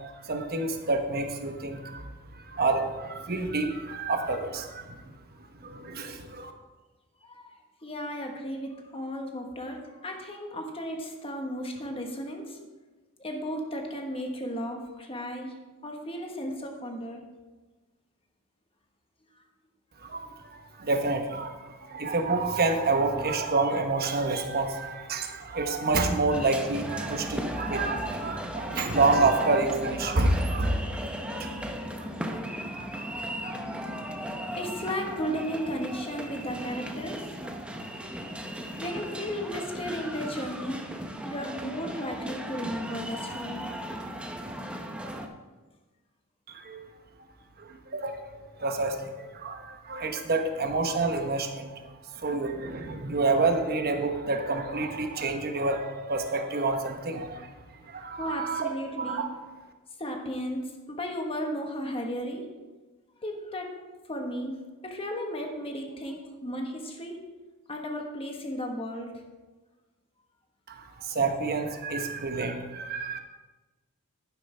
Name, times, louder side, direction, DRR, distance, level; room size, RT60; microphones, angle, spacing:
voice 1, 0.0-2.1 2.3-5.1 5.6-6.5 20.0-31.0 31.4-31.6 32.0-32.1 32.7-33.1 33.4-33.6 46.5-46.8 47.6-48.3 48.6-57.5 57.8-58.7 59.0-59.3 70.7-73.2, right 3 dB, 45° right, 5 dB, 1.0 m, -28 dB
voice 2, 7.8-12.6 13.2-15.5 15.8-17.2 34.6-37.2 38.8-40.8 41.2-43.7 58.2-59.2 60.0-62.5 63.2-63.8 64.1-64.5 64.8-67.2 67.7-69.1, equal, 25° left, 2 dB, 1.3 m, -34 dB
sound 1, 26.3-45.3, equal, 5° right, 0.7 m, -37 dB
11.5 x 9.6 x 3.4 m, 1.2 s
head